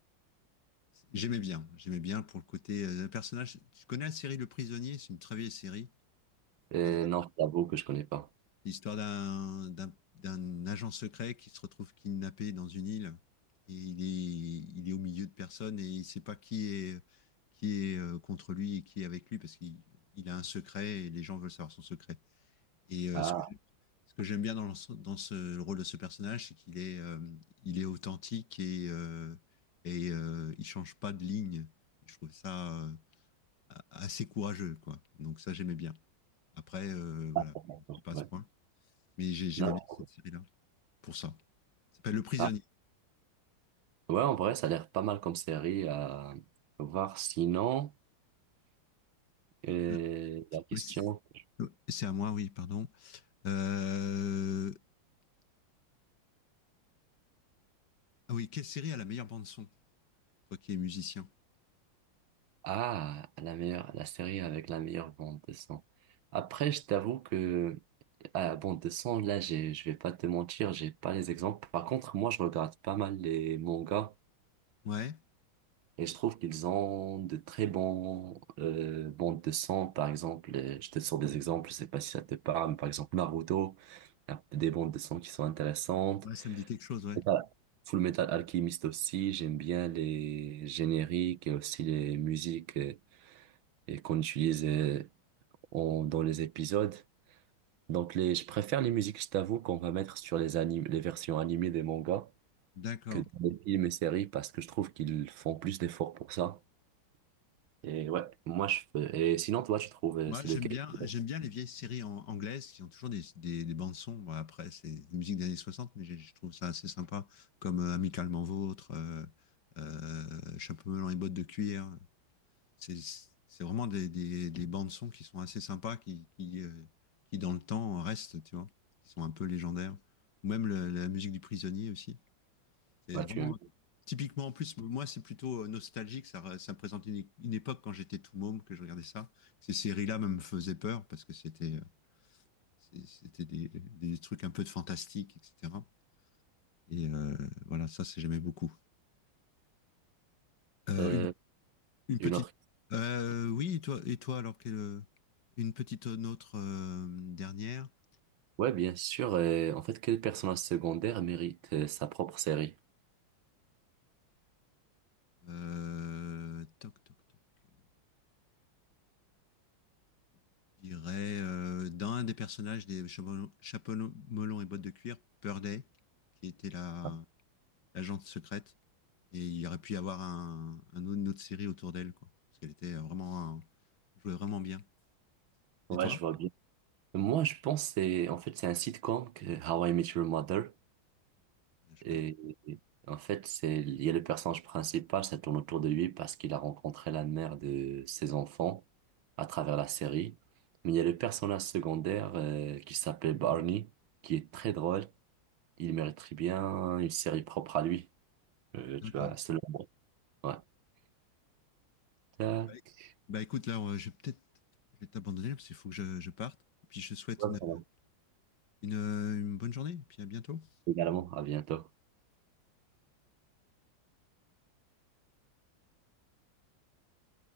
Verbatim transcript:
J'aimais bien, j'aimais bien pour le côté euh, personnage. Tu connais la série Le Prisonnier? C'est une très vieille série. Euh, non, je t'avoue que je connais pas. L'histoire d'un d'un d'un agent secret qui se retrouve kidnappé dans une île et il est il est au milieu de personnes et il sait pas qui est qui est euh, contre lui et qui est avec lui parce qu'il il a un secret et les gens veulent savoir son secret. Et euh, ce que, Ah, ce que j'aime bien dans, ce- dans ce, le rôle de ce personnage, c'est qu'il est, euh, il est authentique et, euh, et euh, il change pas de ligne. Je trouve ça euh, assez courageux, quoi. Donc ça, j'aimais bien. Après, euh, voilà, c'est pas à ce ouais. point. Mais j'ai- j'aimais bien Non. cette série-là. Pour ça. Ça s'appelle Le Ah, Prisonnier. ouais, en vrai, ça a l'air pas mal comme série à voir. Sinon, euh, la Oui, c'est question, c'est à moi, oui, pardon. Euh, ah oui, quelle série a la meilleure bande son? Toi qui es musicien. ah, la meilleure, la série avec la meilleure bande de son. Après, je t'avoue que à la bande de son, là, j'ai, je vais pas te mentir, j'ai pas les exemples. Par contre, moi, je regarde pas mal les mangas Ouais. et je trouve qu'ils ont de très bons euh, bandes de son. Par exemple, euh, je te sors des exemples, je sais pas si ça te parle, mais par exemple Naruto, il y a des bandes de son qui sont intéressantes. Ouais, ça me dit quelque chose, ouais. Metal- Full Metal Alchemist aussi, j'aime bien les génériques et aussi les musiques euh, et qu'on utilise euh, en- dans les épisodes. Donc les, je préfère les musiques, je t'avoue, qu'on va mettre sur les animes, les versions animées des mangas que D'accord. dans les films et séries parce que je trouve qu'ils font plus d'efforts pour ça. Et ouais, moi je fais... Et sinon, toi, tu trouves euh, Moi, c'est j'aime lequel? bien, j'aime bien les vieilles séries en- anglaises qui ont toujours des, des, des bandes son. Bon, après, c'est des musiques des années soixante, mais j'ai- je trouve ça assez sympa, comme euh, Amicalement Vôtre, euh, euh, Chapeau melon et bottes de cuir. C'est, c'est vraiment des, des, des bandes son qui sont assez sympas, qui, qui, euh, qui dans le temps restent, tu vois, qui sont un peu légendaires. Ou même le- la musique du Prisonnier aussi. C'est Ouais, tu aimes vraiment bien. typiquement en plus, moi c'est plutôt euh, nostalgique, ça, ça me présente une, une époque quand j'étais tout môme que je regardais ça. Ces séries-là me faisaient peur parce que c'était euh, c'est- c'était des, des trucs un peu de fantastique, et cetera. Et euh, voilà, ça c'est- j'aimais beaucoup. Euh, une, Euh, une une petite. autre. Euh, oui, et toi, et toi alors quelle, une petite autre euh, dernière. Ouais, bien sûr. euh, en fait, quel personnage secondaire mérite euh, sa propre série? Euh, toc toc toc. Je dirais euh, dans un des personnages des Chapeau Chapeau melon et bottes de cuir, Purday, qui était la l'agente secrète. Et il aurait pu y avoir un, un autre- une autre série autour d'elle, quoi. Parce qu'elle était vraiment, un- jouait vraiment bien. Et Ouais, toi? je vois bien. Moi, je pense que c'est en fait c'est un sitcom que How I Met Your Mother Je connais. et et en fait c'est il y a le personnage principal, ça tourne autour de lui parce qu'il a rencontré la mère de ses enfants à travers la série. Mais il y a le personnage secondaire euh, qui s'appelle Barney qui est très drôle. Il mériterait bien une série propre à lui. Euh, tu D'accord. vois, selon moi. Ouais. Bah, éc- Tac. bah, écoute, là, euh, je vais peut-être je vais t'abandonner parce qu'il faut que je, je parte. Et puis je te souhaite Ouais, une, voilà. une, une bonne journée. Et puis à bientôt. Également, à bientôt.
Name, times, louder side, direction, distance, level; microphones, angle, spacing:
voice 1, 1.1-5.9 6.8-7.0 8.7-13.2 13.7-17.0 17.6-19.8 20.1-22.2 22.9-23.3 24.2-29.4 29.8-31.7 32.1-33.0 33.7-36.0 36.6-37.5 38.0-38.5 39.2-39.8 40.2-40.5 41.0-41.4 42.0-42.6 49.9-50.0 50.7-51.0 51.6-54.8 58.3-59.7 60.6-61.3 74.8-75.2 86.2-87.2 102.8-103.3 110.3-119.3 119.8-122.0 122.8-126.9 127.3-128.7 129.1-130.0 130.4-132.2 133.1-133.6 134.1-141.9 142.9-145.3 145.6-145.8 146.9-148.8 150.9-151.3 152.1-152.4 152.9-155.1 155.6-157.9 165.4-166.9 170.8-175.8 176.4-177.3 177.9-178.6 179.3-182.1 182.6-183.7 184.2-184.9 186.0-186.2 191.9-192.2 209.0-209.3 212.7-212.8 213.3-214.4 215.0-216.6 216.9-217.6 218.8-220.7, left 8 dB, 60° left, 2.0 m, -38 dB
voice 2, 6.7-8.3 23.1-23.5 37.4-38.3 39.6-39.8 42.4-42.5 44.1-46.4 46.8-47.9 49.6-51.4 62.6-65.8 66.3-67.8 68.2-74.1 76.0-86.5 87.2-87.5 87.9-93.0 93.2-93.5 93.9-95.1 95.7-97.0 97.9-102.3 103.1-106.6 107.8-111.1 133.1-133.5 151.0-151.3 152.2-152.5 158.6-162.7 177.0-177.1 185.9-186.5 187.1-190.7 192.0-192.8 193.1-198.8 199.4-200.4 200.8-203.9 204.2-205.1 205.8-208.1 208.7-209.9 210.4-210.6 212.4-213.1 217.4-217.8 220.9-221.9, right 11 dB, 80° right, 1.8 m, -33 dB
omnidirectional pair, 2.2 m